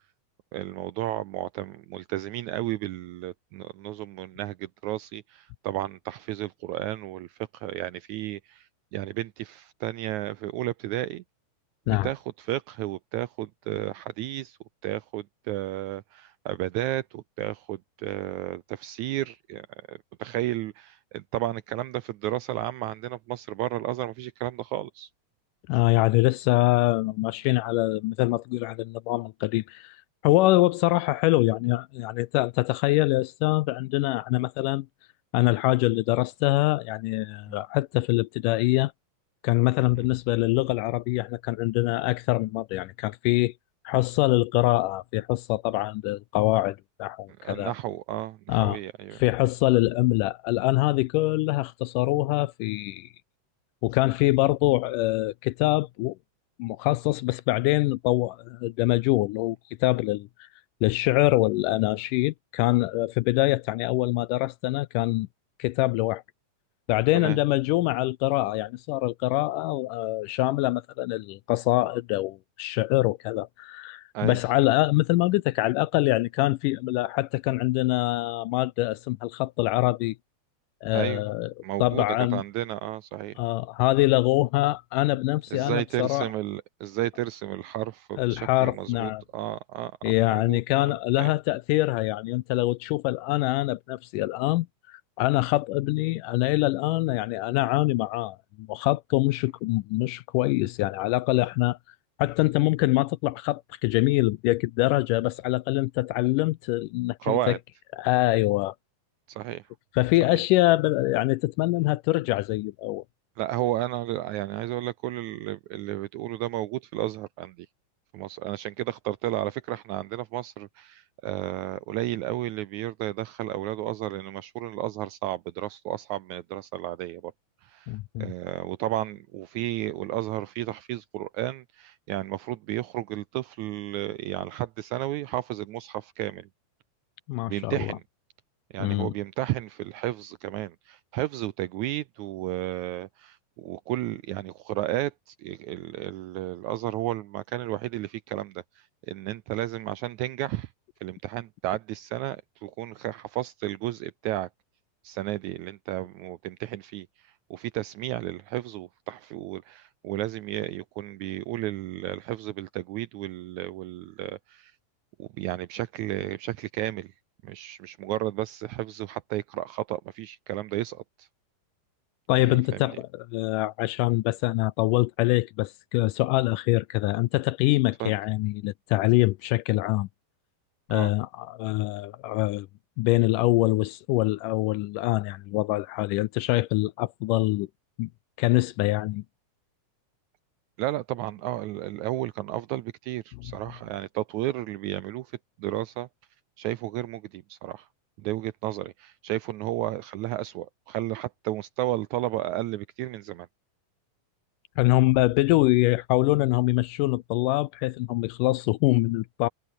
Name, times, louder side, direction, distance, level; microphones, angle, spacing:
voice 1, 0.5-11.2 11.9-25.1 40.0-40.1 47.4-49.2 67.1-67.4 74.1-74.4 80.9-81.2 81.6-82.1 82.3-83.4 85.5-89.9 90.3-90.6 90.9-91.3 107.2-107.6 109.3-109.6 110.3-110.4 113.4-117.6 118.1-127.3 127.6-127.9 128.2-136.5 137.5-138.0 138.7-150.7 151.0-154.5 155.0-157.1 157.5-164.7 165.2-167.1 167.4-171.3 172.4-173.0 178.0-178.1 180.9-181.1 190.8-195.3 195.6-196.1 196.6-197.9 198.2-203.5, right 15 dB, 80° right, 1.9 m, -32 dB
voice 2, 25.7-30.0 30.2-34.9 35.3-38.9 39.4-43.5 43.9-47.7 48.5-48.8 49.1-53.1 53.8-56.2 56.6-60.5 60.8-65.3 65.6-66.2 66.9-80.2 80.8-81.5 81.8-82.4 83.4-86.3 88.2-89.2 90.0-101.8 102.2-107.6 108.0-108.7 110.0-113.0 127.9-128.3 137.3-137.9 138.8-139.1 172.3-180.1 180.9-182.7 183.0-187.7 188.0-188.1 188.4-189.2 204.8-209.5, left 19 dB, 80° left, 2.2 m, -24 dB
omnidirectional pair, 3.8 m